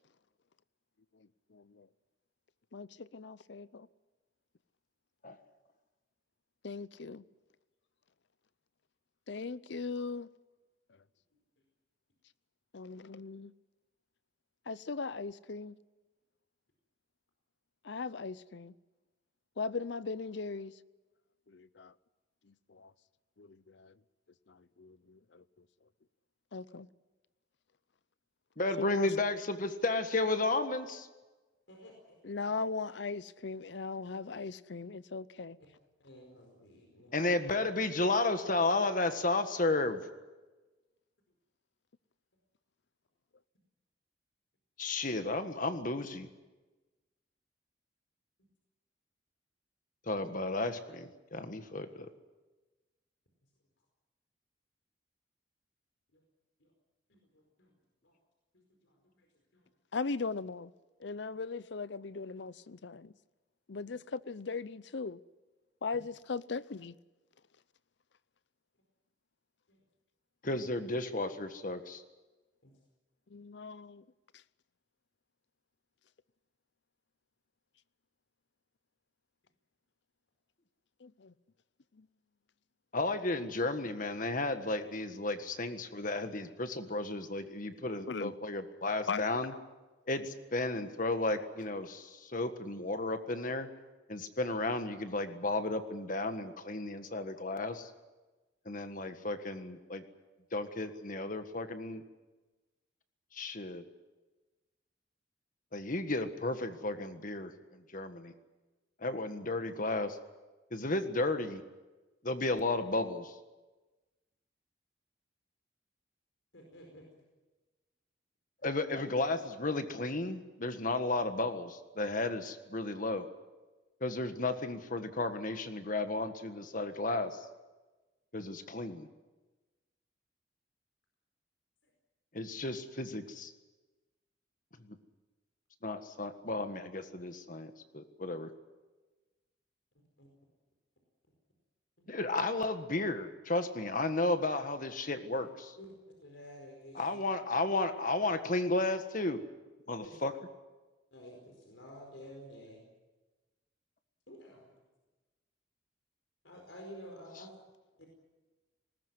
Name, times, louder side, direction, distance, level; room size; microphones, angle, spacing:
voice 1, 1.5-1.9 2.7-3.9 6.6-7.2 9.3-10.3 12.7-13.5 14.7-15.8 17.8-18.7 19.6-20.7 21.5-21.9 22.7-22.9 23.4-23.9 24.5-25.4 26.5-26.9 28.8-29.1 32.2-35.6 59.9-60.7 61.0-63.1 63.7-65.2 65.8-66.9 73.3-74.0 81.0-81.3 82.0-82.1 88.1-88.3 89.1-89.2, left 4 dB, 70° left, 0.6 m, -39 dB
voice 2, 28.6-31.1 37.1-40.0 44.8-46.3 50.1-52.1 70.4-72.0 82.9-89.5 90.1-93.7 94.1-97.9 98.6-100.0 100.5-102.0 103.3-103.8 105.7-108.3 109.0-110.2 110.7-111.6 112.2-113.3 118.6-123.2 124.0-127.4 128.3-129.1 132.3-133.5 135.8-138.5 142.1-145.7 146.9-149.4 149.9-150.3, left 2 dB, 45° left, 1.6 m, -33 dB
voice 3, 31.7-32.2 36.0-37.2 56.6-56.7 57.1-57.7 58.0-58.1 58.8-59.3 59.5-59.6 69.7-69.8 72.6-72.7 90.2-90.3 116.5-117.0 140.2-140.3 145.3-145.4 145.8-145.9 146.2-147.3 150.0-150.2 151.1-152.8 154.3-154.8 156.4-157.5 158.0-158.1, equal, 85° left, 4.8 m, -51 dB
20.0 x 19.0 x 9.7 m
head